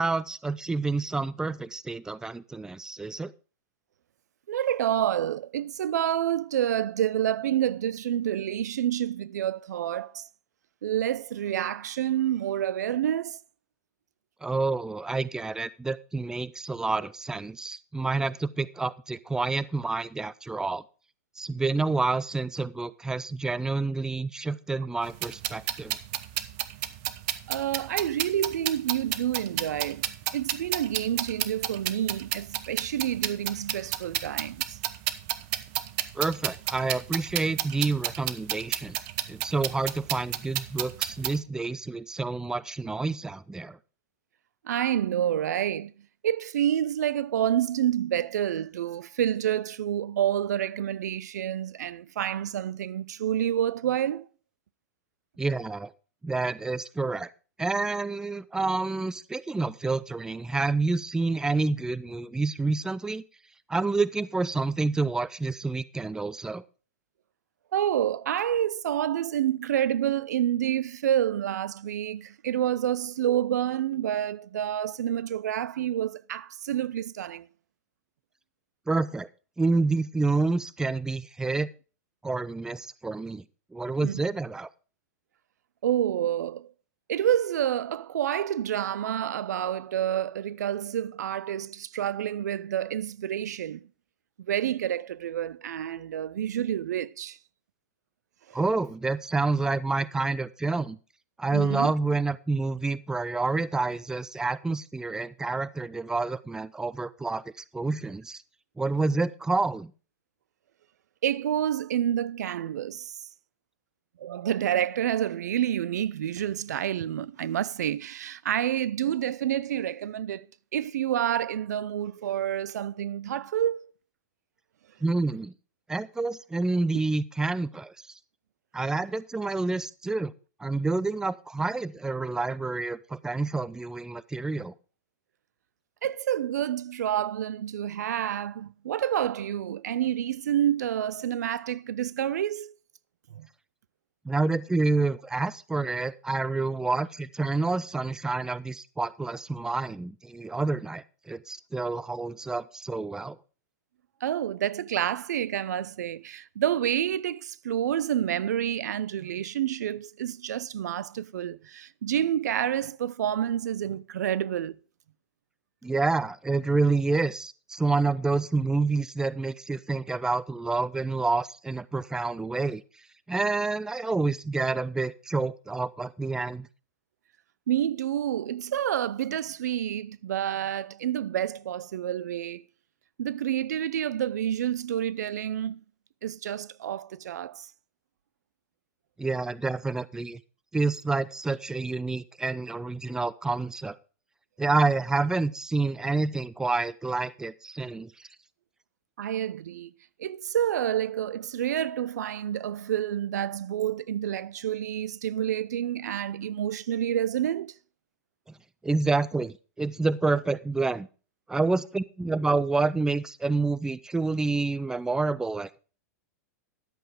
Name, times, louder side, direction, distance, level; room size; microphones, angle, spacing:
voice 1, 0.0-3.3 14.4-20.8 21.4-26.0 36.1-39.0 39.3-43.8 55.4-55.9 56.2-57.3 57.6-63.2 63.7-66.6 78.9-79.3 79.6-81.7 82.2-83.4 83.7-84.7 98.5-101.0 101.4-108.4 108.8-109.9 125.0-125.5 125.9-127.9 128.7-130.3 130.6-134.7 144.2-153.4 165.8-172.8 173.3-176.7 189.2-190.4 190.7-194.0 194.6-198.1 208.8-211.1 211.5-215.8, right 3 dB, 5° right, 0.5 m, -28 dB
voice 2, 4.5-10.3 10.8-13.4 27.5-34.8 44.6-45.9 46.2-54.2 67.7-77.5 84.0-84.2 85.8-86.7 87.1-93.8 94.5-97.4 98.5-98.6 101.5-101.9 111.2-113.3 114.2-120.5 120.7-123.9 136.0-142.7 143.3-143.5 154.2-164.8 177.7-182.7 183.2-185.8 186.2-187.7 199.2-199.9 200.2-207.7, right 10 dB, 75° right, 0.5 m, -28 dB
sound 1, 25.1-41.4, right 14 dB, 50° right, 1.0 m, -32 dB
11.5 x 7.8 x 5.0 m
hypercardioid pair, 115°, 9 cm